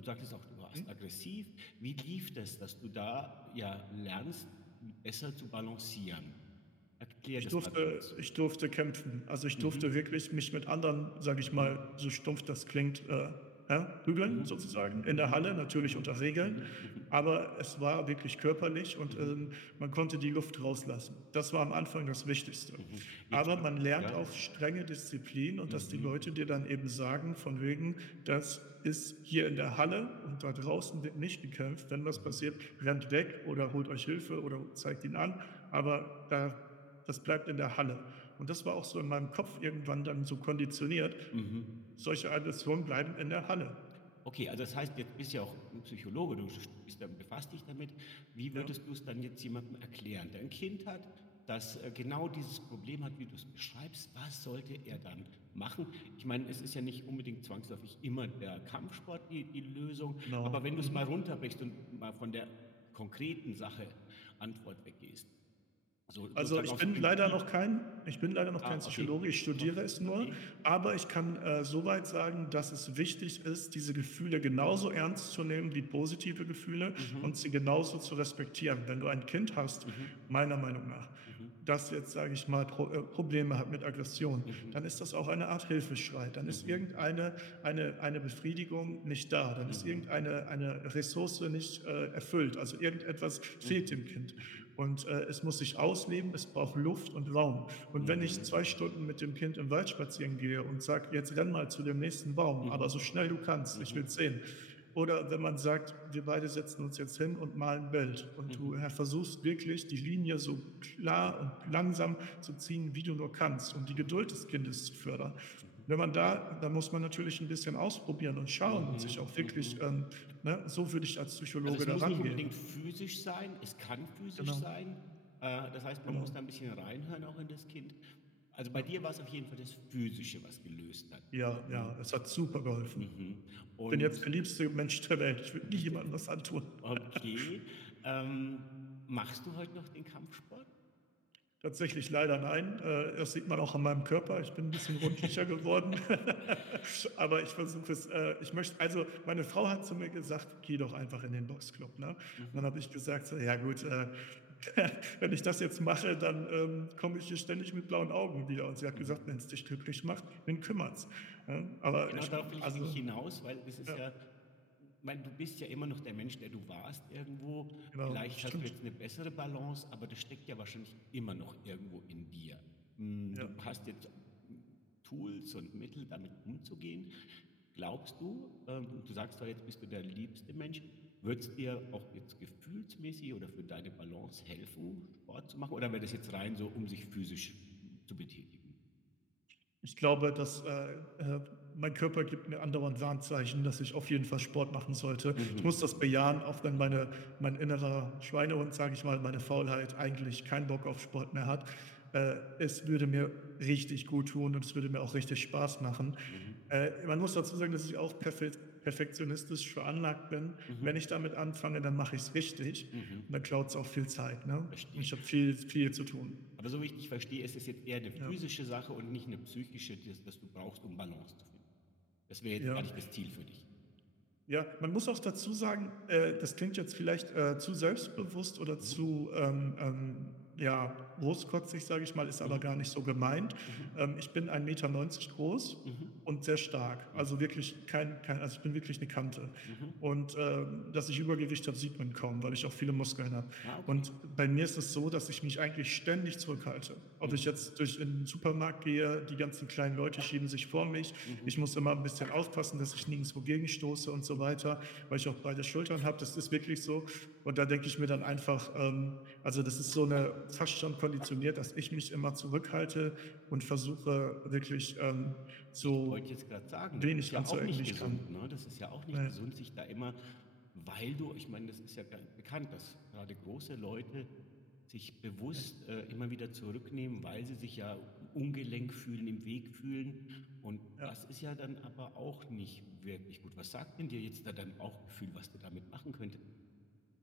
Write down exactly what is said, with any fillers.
Du sagtest auch, du warst Mhm. aggressiv. Wie lief das, dass du da, ja, lernst, besser zu balancieren? Erklär Ich das mal durfte kurz. ich durfte kämpfen. Also, ich Mhm. durfte wirklich mich mit anderen, sage ich Mhm. mal, so stumpf das klingt, äh, ja, prügeln Mhm. sozusagen in der Halle, natürlich unter Regeln, Mhm. Mhm. aber es war wirklich körperlich und, Mhm. ähm, man konnte die Luft rauslassen. Das war am Anfang das Wichtigste. Mhm. Jetzt Aber man lernt ja? auch strenge Disziplin und dass die Mhm. Leute dir dann eben sagen von wegen: „Das ist hier in der Halle und da draußen wird nicht gekämpft. Wenn was Mhm. passiert, rennt weg oder holt euch Hilfe oder zeigt ihn an, aber da das bleibt in der Halle.“ Und das war auch so in meinem Kopf irgendwann dann so konditioniert: Mhm. Solche Aggressionen bleiben in der Halle. Okay, also das heißt, jetzt bist du ja auch 'n Psychologe, du sch bist dann befasst dich damit. Wie Ja. würdest du's dann jetzt jemandem erklären, der 'n Kind hat, das, äh, genau dieses Problem hat, wie du's beschreibst? Was sollte er dann machen? Ich meine, es ist ja nicht unbedingt zwangsläufig immer der Kampfsport die die Lösung, aber Genau. wenn du's mal Mhm. runterbrichst und mal von der konkreten Sache Antwort weggehst, so Also, sozusagen ich aufs bin leider Prinzip noch kein ich bin leider noch kein Ah, okay. Psychologe, ich Aha. studiere es nur, Okay. aber ich kann, äh, so weit sagen, dass es wichtig ist, diese Gefühle genauso ernst zu nehmen wie positive Gefühle Mhm. und sie genauso zu respektieren. Wenn du ein Kind hast, Mhm. meiner Meinung nach, Mhm. das jetzt, sage ich mal, Pro äh, Probleme hat mit Aggression, Mhm. dann ist das auch eine Art Hilfeschrei. Dann ist Mhm. irgendeine eine eine Befriedigung nicht da. Dann ist Mhm. irgendeine eine Ressource nicht, äh, erfüllt. Also, irgendetwas fehlt dem Mhm. Kind Mhm. und, äh, es muss sich ausleben, es braucht Luft und Raum. Und wenn ich Mhm. zwei Stunden mit dem Kind im Wald spazieren gehe und sage: „Jetzt renn mal zu dem nächsten Baum, aber Mhm. so schnell du kannst, ich Mhm. will's sehen.“ Oder wenn man sagt: „Wir beide setzen uns jetzt hin und malen 'n Bild“ und du, Mhm. äh, versuchst wirklich, die Linie so klar und langsam zu ziehen, wie du nur kannst, um die Mhm. Geduld des Kindes zu fördern. Mhm. Wenn man da da muss man natürlich 'n bisschen ausprobieren und schauen und sich Mhm. auch wirklich, Mhm. ähm ne, so würde ich als Also, Psychologe es da muss nicht rangehen. unbedingt physisch sein, es kann physisch Genau. sein. Äh, das heißt, man muss da Genau. 'n bisschen reinhören auch in das Kind. Also, bei Ja. dir war's auf jeden Fall das Physische, was gelöst hat. Ja, Mhm. ja, es hat super geholfen. Mhm. Bin jetzt Und der liebste Mensch der Welt. Ich würde nie Bist du jemandem was antun. okay. Ähm, machst du heute noch den Kampfsport? Tatsächlich leider nein. Äh, das sieht man auch an meinem Körper. Ich bin 'n bisschen rundlicher geworden. Aber ich versuche es, äh ich möchte also, meine Frau hat zu mir gesagt: „Geh doch einfach in den Boxclub“, ne? Und dann Mhm. habe ich gesagt so: „Ja gut, äh, wenn ich das jetzt mache, dann, ähm, komme ich hier ständig mit blauen Augen wieder.“ Und sie hat Mhm. gesagt: „Wenn's dich glücklich macht, wen kümmert's?“ Ne? Aber Genau ich darauf will ich eigentlich also hinaus, weil das ist ja. ja meine, du bist ja immer noch der Mensch, der du warst irgendwo. Genau, Vielleicht hast du stimmt. jetzt 'ne bessere Balance, aber das steckt ja wahrscheinlich immer noch irgendwo in dir. Hm, du Ja. hast jetzt, hm, Tools und Mittel, damit umzugehen. Glaubst du, ähm du sagst zwar, jetzt bist du der liebste Mensch, würd's dir auch jetzt gefühlsmäßig oder für deine Balance helfen, Sport zu machen, oder wäre das jetzt rein so, um sich physisch, hm, zu betätigen? Ich glaube, dass, äh, äh, mein Körper gibt mir andauernd Warnzeichen, dass ich auf jeden Fall Sport machen sollte. Ich Mhm. muss das bejahen, auch wenn meine mein innerer Schweinehund, sage ich mal, meine Faulheit eigentlich keinen Bock auf Sport mehr hat. Äh, es würde mir richtig guttun und es würde mir auch richtig Spaß machen. Mhm. Äh, man muss dazu sagen, dass ich auch perfe perfektionistisch veranlagt bin. Mhm. Wenn ich damit anfange, dann mache ich's richtig Mhm. und dann klaut's auch viel Zeit, ne? Und Verstehe. ich habe viel viel zu tun. Aber so wie ich dich verstehe, ist es jetzt eher 'ne Ja. physische Sache und nicht 'ne psychische, das das du brauchst, um Balance zu finden. Das wäre jetzt gar Ja. nicht das Ziel für dich. Ja, man muss auch dazu sagen, äh, das klingt jetzt vielleicht, äh, zu selbstbewusst oder Mhm. zu, ähm, ähm, ja, großkotzig, sage ich mal, ist aber Mhm. gar nicht so gemeint. Mhm. Ähm, ich bin ein Meter neunzig groß Mhm. und sehr stark. Also, Mhm. wirklich kein kein also, ich bin wirklich 'ne Kante. Mhm. Und, ähm, dass ich Übergewicht habe, sieht man kaum, weil ich auch viele Muskeln habe. Ah, okay. Und bei mir ist es so, dass ich mich eigentlich ständig zurückhalte. Ob ich Mhm. jetzt durch in 'n Supermarkt gehe, die ganzen kleinen Leute schieben sich vor mich. Mhm. Ich muss immer 'n bisschen aufpassen, dass ich nirgendswo gegenstoße und so weiter, weil ich auch breite Schultern habe. Das ist wirklich so. Und da denke ich mir dann einfach, ähm also, das ist so 'ne fast schon konditioniert, dass ich mich immer zurückhalte und versuche wirklich, ähm, Ich so wollte jetzt grad sagen, das ist wenig ja auch anzuecken, wie nicht ich kann. gesund, ne? Das ist ja auch nicht Ne. gesund, sich da immer weil du ich meine, das ist ja ga bekannt, dass grade große Leute sich Ja. bewusst, äh, immer wieder zurücknehmen, weil sie sich ja u ungelenk fühlen, im Weg fühlen. Und Ja. das ist ja dann aber auch nicht wirklich gut. Was sagt denn dir jetzt da dein Bauchgefühl, was du damit machen könntest?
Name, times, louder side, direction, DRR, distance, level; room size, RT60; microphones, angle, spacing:
voice 1, 0.0-6.3 7.2-8.1 9.6-9.9 11.4-11.7 14.3-14.5 15.1-15.4 15.8-16.1 16.4-17.1 19.1-19.4 22.8-23.4 24.0-24.2 25.7-26.1 32.1-32.4 41.3-41.6 44.3-51.0 51.5-55.3 55.5-62.5 62.9-65.2 66.1-67.4 68.6-69.1 69.5-69.7 70.2-70.4 77.0-77.3 79.8-80.1 81.3-81.5 84.5-84.8 86.5-86.9 89.7-90.0 93.6-94.0 94.5-94.7 98.0-98.5 102.6-102.9 103.7-104.0 108.5-108.8 113.9-114.0 115.6-115.9 118.6-119.8 121.6-125.0 125.4-128.2 128.5-131.2 131.5-131.9 132.9-134.1 135.7-135.8 136.8-138.7 139.1-140.6 144.7-145.4 146.5-147.0 152.4-152.7 158.9-159.2 162.1-164.1 164.8-172.6 173.0-174.8 175.0-177.4 177.7-180.8 181.2-187.5 187.8-188.7 195.3-195.7 196.7-196.9 206.3-206.6 210.7-210.9 212.9-213.3 214.7-215.3 216.6-221.3 222.3-223.6 228.8-229.0 232.4-232.6 233.7-233.9 235.8-236.1 237.1-237.2 239.7-239.9 243.6-244.1 247.2-247.5 251.2-251.5 254.3-254.4 265.8-270.4 270.7-274.3 274.9-286.4, left 2 dB, 35° left, 10 dB, 0.9 m, -44 dB
voice 2, 7.5-13.3 13.7-28.6 28.8-36.6 37.1-41.3 42.0-43.7 48.6-48.7 54.9-55.0 60.3-61.0 66.4-115.6 115.9-122.4 124.4-124.8 126.1-126.3 128.7-128.8 131.3-133.0 133.9-136.6 137.4-137.5 141.6-160.2 160.5-162.3 162.6-163.0 163.9-164.0 167.9-168.6 173.3-173.5 189.8-191.4 191.7-208.6 208.8-214.7 215.0-216.4 218.1-218.4 222.6-222.8 224.5-235.7 236.3-266.2 267.0-268.2 269.1-269.3 275.5-275.6 281.0-281.1, right 3 dB, 35° right, 12 dB, 0.6 m, -36 dB
sound 1, 250.1-250.5 252.2-252.5 252.9-253.1 255.9-256.2 258.1-258.4 259.8-260.5 261.2-261.6, equal, 10° left, 1.0 m, -54 dB
27.0 x 13.5 x 8.8 m, 2.7 s
head